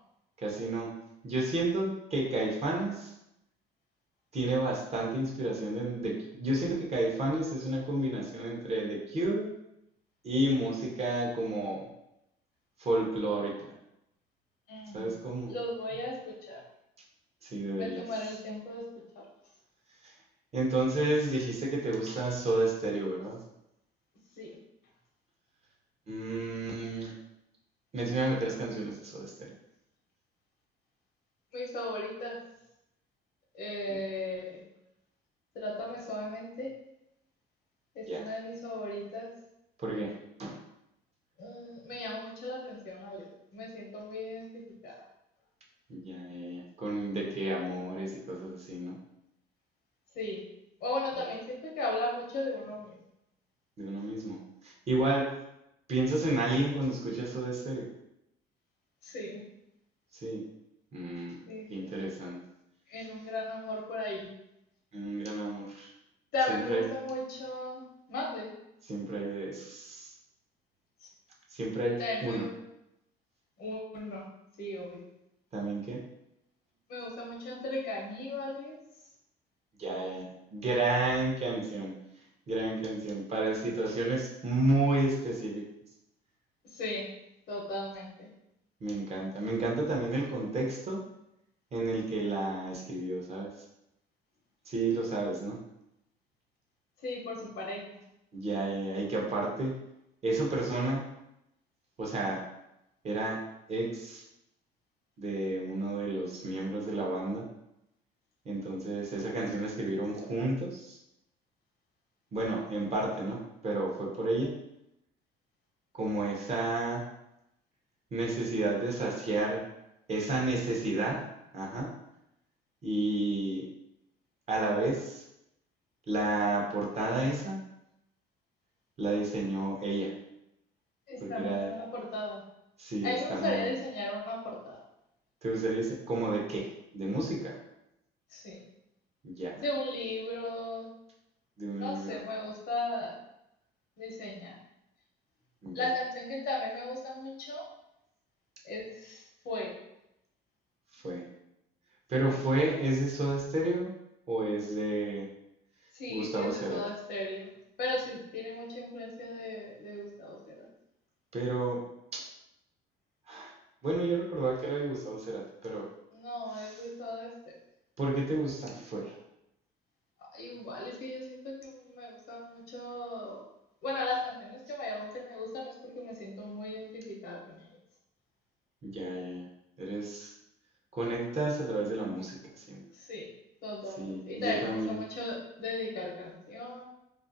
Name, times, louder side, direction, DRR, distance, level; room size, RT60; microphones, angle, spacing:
voice 1, 0.4-1.0 1.2-3.1 4.3-9.5 10.2-11.9 12.8-13.7 14.9-15.5 17.4-18.0 20.0-20.1 20.5-23.4 26.1-27.1 27.9-29.5 33.9-34.0 38.1-38.3 39.8-40.6 45.9-49.0 51.2-51.3 53.8-55.4 55.9-57.9 60.1-60.5 60.9-61.4 61.7-62.4 64.9-65.9 66.5-66.9 68.9-70.1 71.5-72.5 75.5-76.0 79.8-82.0 82.5-85.7 88.8-91.0 91.7-93.5 94.7-95.6 98.3-99.7 100.2-101.2 102.0-102.4 103.0-104.2 105.2-107.4 108.4-111.0 112.3-114.6 115.9-117.1 118.1-119.7 120.1-121.9 122.8-123.7 124.5-125.2 126.1-127.6 129.0-130.1 131.2-131.7 132.8-133.7 135.4-137.6 139.2-139.6 141.6-142.2 145.6-145.9 150.9-151.3 152.1-153.9 154.3-155.3 156.1-156.8 161.3-161.9 162.1-162.3 163.3-163.5 163.8-165.9 166.5-166.8 168.0-169.2 178.8-179.5 179.8-180.3 180.9-182.8 184.0-185.0, right 2 dB, 40° right, -2 dB, 0.6 m, -31 dB
voice 2, 14.7-15.2 15.5-16.6 17.7-18.8 19.2-19.3 24.4-24.6 31.5-32.4 33.5-34.6 35.5-36.7 37.9-39.3 41.4-44.5 44.8-45.1 50.1-50.4 50.8-52.9 59.0-59.4 61.5-62.0 62.9-64.3 66.3-67.8 68.1-68.5 71.0-71.1 72.0-72.5 73.6-74.2 74.6-75.0 76.9-78.8 86.7-87.1 87.5-88.3 97.0-97.8 131.1-132.4 133.0-134.8 138.3-138.6 139.5-140.9 141.7-143.2 144.0-144.6 145.7-147.6 148.6-149.7 152.3-152.4 155.9-157.5 157.8-160.7 166.1-167.3 170.3-173.4 173.8-177.7 182.9-183.3 183.6-186.8, left 1 dB, 70° left, -1 dB, 0.7 m, -36 dB
2.4 x 2.1 x 2.5 m, 0.84 s
cardioid pair, 110°, 17 cm